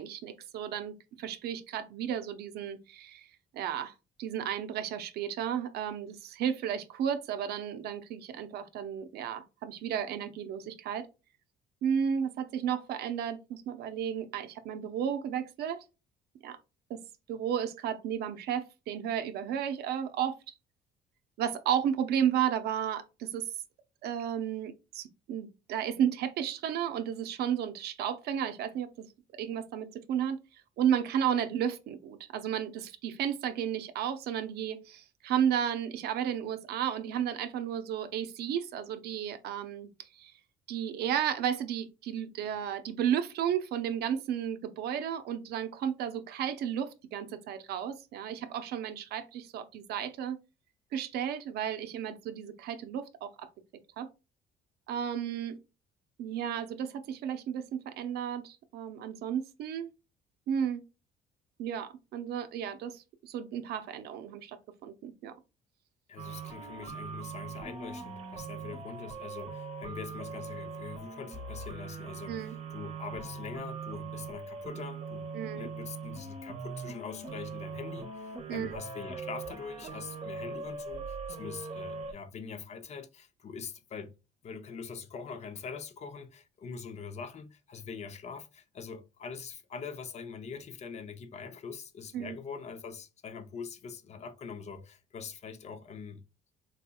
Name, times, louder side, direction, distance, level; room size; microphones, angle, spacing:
voice 1, 0.0-3.3 3.5-3.9 4.2-11.1 11.8-15.8 16.4-16.6 16.9-17.0 17.3-20.5 21.4-23.4 24.0-29.1 29.4-30.4 30.8-40.3 40.7-50.4 50.9-53.5 54.0-54.1 54.9-55.6 56.2-59.9 60.5-60.8 61.6-64.6 64.8-65.3 72.3-72.6 75.3-75.7 78.5-78.8 92.1-92.4, right 9 dB, 70° right, 0.6 m, -33 dB
voice 2, 66.1-75.3 75.5-84.1 84.4-96.2, left 6 dB, 40° left, 0.6 m, -43 dB
sound 1, 66.2-82.1, right 4 dB, 35° right, 0.9 m, -41 dB
4.0 x 2.8 x 2.2 m
cardioid pair, 110°, 17 cm